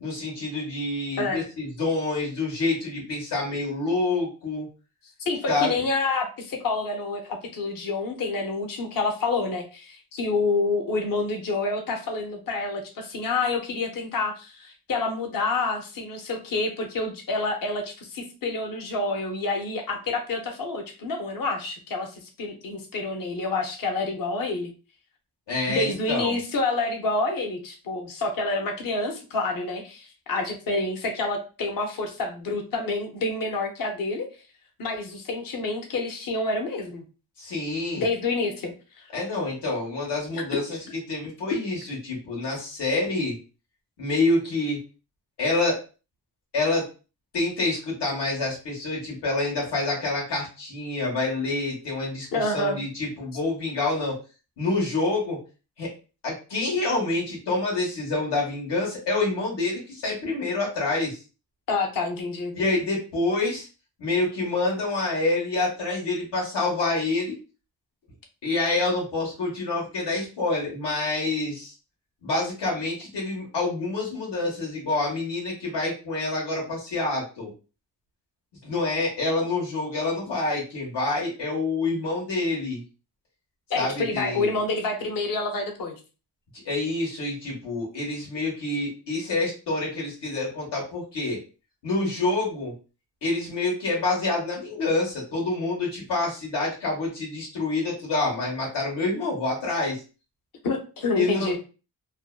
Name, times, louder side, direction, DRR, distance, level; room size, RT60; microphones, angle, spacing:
voice 1, 0.0-4.7 5.5-5.7 25.5-26.4 37.4-38.0 39.1-40.8 41.1-43.3 44.0-44.8 45.4-45.8 46.5-46.8 47.3-54.2 54.6-55.4 55.8-55.9 56.2-61.2 62.5-63.7 64.0-67.4 68.4-71.7 72.2-77.5 78.6-82.8 83.7-84.5 86.6-91.4 91.8-92.7 93.2-100.0 101.2-101.6, left 2 dB, 85° left, -3 dB, 1.0 m, -27 dB
voice 2, 1.2-1.5 5.3-24.7 25.7-34.3 34.8-37.0 37.9-38.7 40.3-40.6 52.3-52.8 61.7-62.5 83.7-86.0 100.6-101.6, left 3 dB, 55° left, 3 dB, 0.6 m, -28 dB
2.6 x 2.2 x 2.3 m, 0.33 s
wide cardioid pair, 100°, 40 cm